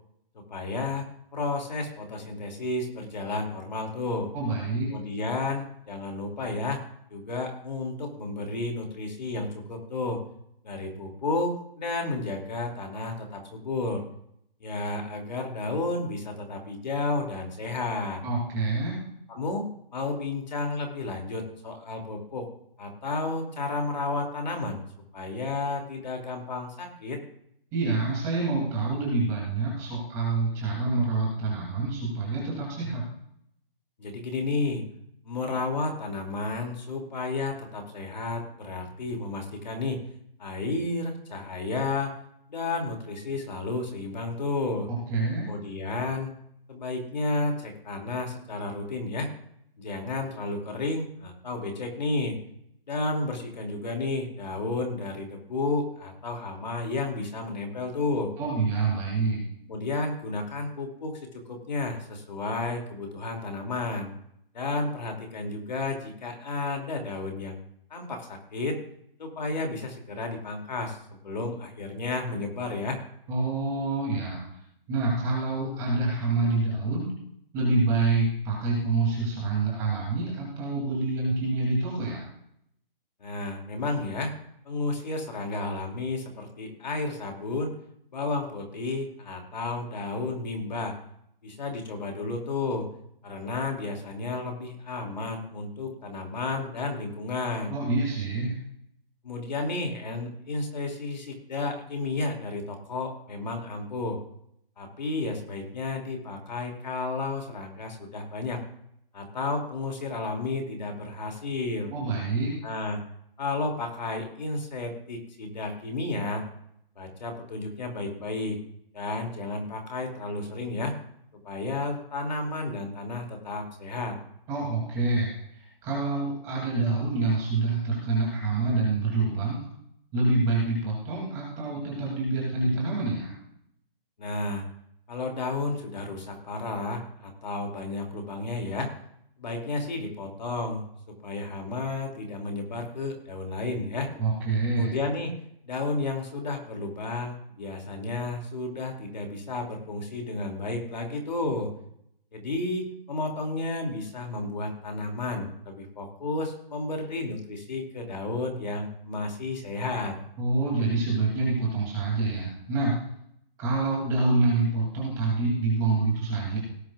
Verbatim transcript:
supaya proses fotosintesis berjalan normal tuh. Oh, baik. Kemudian jangan lupa ya, juga untuk memberi nutrisi yang cukup tuh dari pupuk dan menjaga tanah tetap subur. Ya, agar daun bisa tetap hijau dan sehat. Oke. Kamu mau bincang lebih lanjut soal pupuk atau cara merawat tanaman supaya tidak gampang sakit? Iya, saya mau tahu lebih banyak soal cara merawat tanaman supaya tetap sehat. Jadi gini nih, merawat tanaman supaya tetap sehat berarti memastikan nih air, cahaya, dan nutrisi selalu seimbang tuh. Oke, Kemudian sebaiknya cek tanah secara rutin ya. Jangan terlalu kering atau becek nih. Dan bersihkan juga nih daun dari debu atau hama yang bisa menempel tuh. oh iya, baik. Kemudian gunakan pupuk secukupnya sesuai kebutuhan tanaman. Dan perhatikan juga jika ada daun yang tampak sakit supaya bisa segera dipangkas sebelum akhirnya menyebar ya. Oh ya. Nah, kalau ada hama di daun, lebih baik pakai pengusir serangga alami atau beli yang kimia di toko ya? Nah, memang ya, pengusir serangga alami seperti air sabun, bawang putih, atau daun mimba bisa dicoba dulu tuh, karena biasanya lebih aman untuk tanaman dan lingkungan. Oh iya sih. Kemudian nih, en- insektisida kimia dari toko memang ampuh, tapi ya sebaiknya dipakai kalau serangga sudah banyak atau pengusir alami tidak berhasil. Oh baik. Nah, kalau pakai insektisida kimia, baca petunjuknya baik-baik dan jangan pakai terlalu sering ya, supaya tanaman dan tanah tetap sehat. Oh oke. Kalau ada daun yang sudah terkena hama dan berlubang, lebih baik dipotong atau tetap dibiarkan di tanaman ya? Nah, kalau daun sudah rusak parah atau banyak lubangnya ya, baiknya sih dipotong supaya hama tidak menyebar ke daun lain ya. Oke. Kemudian nih, daun yang sudah berlubang biasanya sudah tidak bisa berfungsi dengan baik lagi tuh. Jadi, memotongnya bisa membuat tanaman lebih fokus memberi nutrisi ke daun yang masih sehat. Oh, jadi sebaiknya dipotong saja ya. Nah, kalau daun yang dipotong tadi dibuang begitu saja,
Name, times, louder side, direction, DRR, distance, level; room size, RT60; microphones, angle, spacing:
voice 1, 0.3-1.1 1.3-4.3 4.9-6.8 7.1-10.2 10.6-14.0 14.6-18.2 19.3-19.7 19.9-22.5 22.8-24.8 25.1-27.2 34.0-34.8 35.2-40.0 40.4-42.1 42.5-44.9 45.4-46.3 46.7-49.3 49.8-52.4 52.9-58.3 59.7-64.1 64.5-67.6 67.9-68.8 69.2-73.0 83.2-84.3 84.6-87.8 88.1-91.0 91.4-92.9 93.2-97.7 99.2-104.2 104.8-108.6 109.1-111.9 112.6-113.0 113.4-116.4 117.0-118.6 118.9-121.0 121.4-124.2 134.2-134.6 135.1-138.9 139.4-144.1 144.7-145.3 145.7-151.7 152.3-160.2, left 3 dB, 50° left, 3 dB, 2.6 m, -32 dB
voice 2, 4.3-4.9 18.2-19.0 27.7-33.0 44.9-45.5 58.4-59.4 73.3-74.4 74.9-77.1 77.5-82.2 97.7-98.6 111.9-112.5 124.5-129.6 130.1-133.3 144.2-144.9 160.4-163.0 163.6-166.6, right 3 dB, 10° right, -4 dB, 2.7 m, -26 dB
18.0 x 10.5 x 2.4 m, 0.72 s
hypercardioid pair, 175°, 29 cm